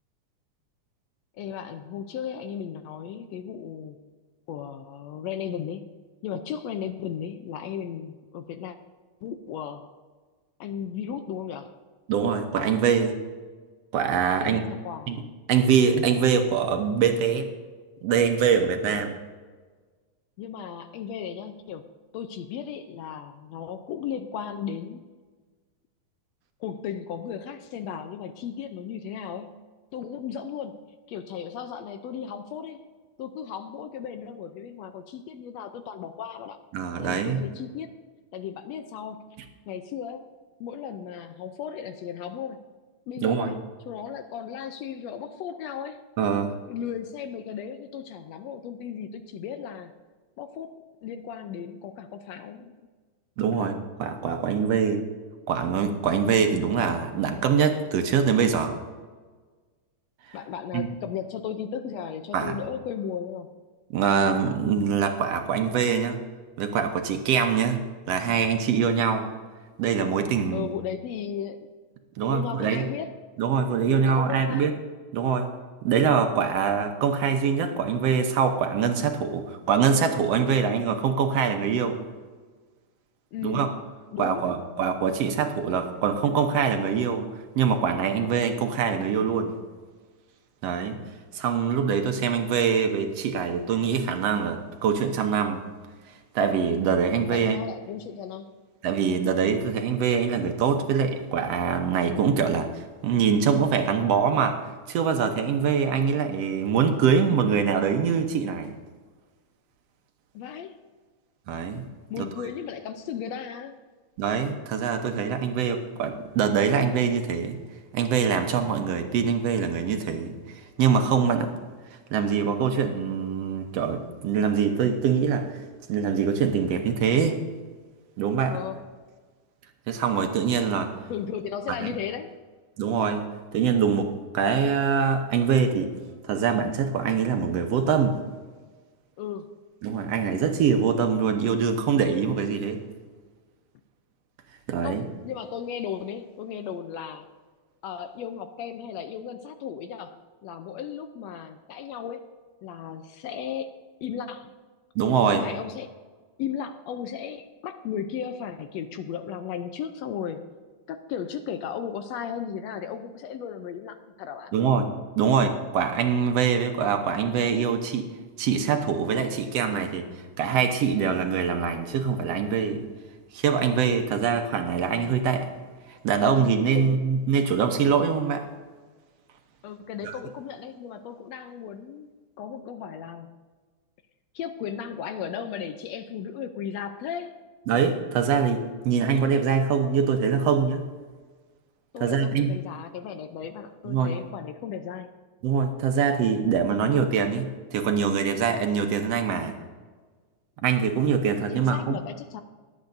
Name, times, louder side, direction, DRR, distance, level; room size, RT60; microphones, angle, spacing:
voice 1, 1.4-4.0 4.5-5.9 6.2-8.8 9.2-9.9 10.6-11.7 14.4-15.3 18.9-19.2 20.4-21.9 22.1-25.1 26.6-29.6 29.9-32.8 33.2-36.6 37.0-38.0 38.3-39.3 39.7-40.3 40.6-42.6 43.1-43.6 43.9-46.0 46.7-49.9 50.4-52.7 53.5-53.8 60.3-63.5 70.5-71.7 72.3-73.1 73.8-74.7 83.3-83.7 84.1-84.4 97.3-98.5 110.3-110.8 112.1-113.8 128.5-128.8 131.1-132.3 139.2-139.5 144.8-147.3 147.8-152.2 152.6-153.7 154.0-154.5 155.3-155.9 156.4-160.5 160.9-164.5 176.7-176.9 179.6-182.1 182.4-183.4 184.3-187.3 191.9-195.2 201.5-202.4, left 8 dB, 75° left, 9 dB, 1.7 m, -35 dB
voice 2, 12.1-13.2 13.9-14.6 15.1-15.2 15.5-17.5 18.0-19.1 36.7-37.4 43.2-43.6 46.2-46.5 53.4-55.1 55.5-58.8 60.7-60.9 62.3-62.6 63.9-66.2 66.6-67.8 68.1-69.3 69.8-70.7 72.2-72.9 73.4-74.7 75.1-75.5 75.8-82.0 83.4-83.7 84.2-87.3 87.6-89.6 90.6-91.0 91.3-95.6 96.4-97.6 98.8-104.6 104.9-108.8 111.5-111.8 112.2-112.5 114.2-117.6 117.9-120.4 120.8-121.5 122.1-125.6 125.9-127.4 128.2-128.6 129.9-130.9 131.8-131.9 132.8-133.3 133.5-135.9 136.2-138.2 139.8-142.8 144.7-145.0 155.0-155.4 164.5-168.1 168.4-170.1 170.4-172.8 173.3-175.5 176.0-178.4 180.0-180.2 187.7-190.8 192.0-192.5 193.9-194.2 195.4-199.6 200.6-202.0, right 6 dB, 65° right, 5 dB, 1.8 m, -24 dB
21.5 x 8.3 x 2.7 m, 1.4 s
omnidirectional pair, 3.4 m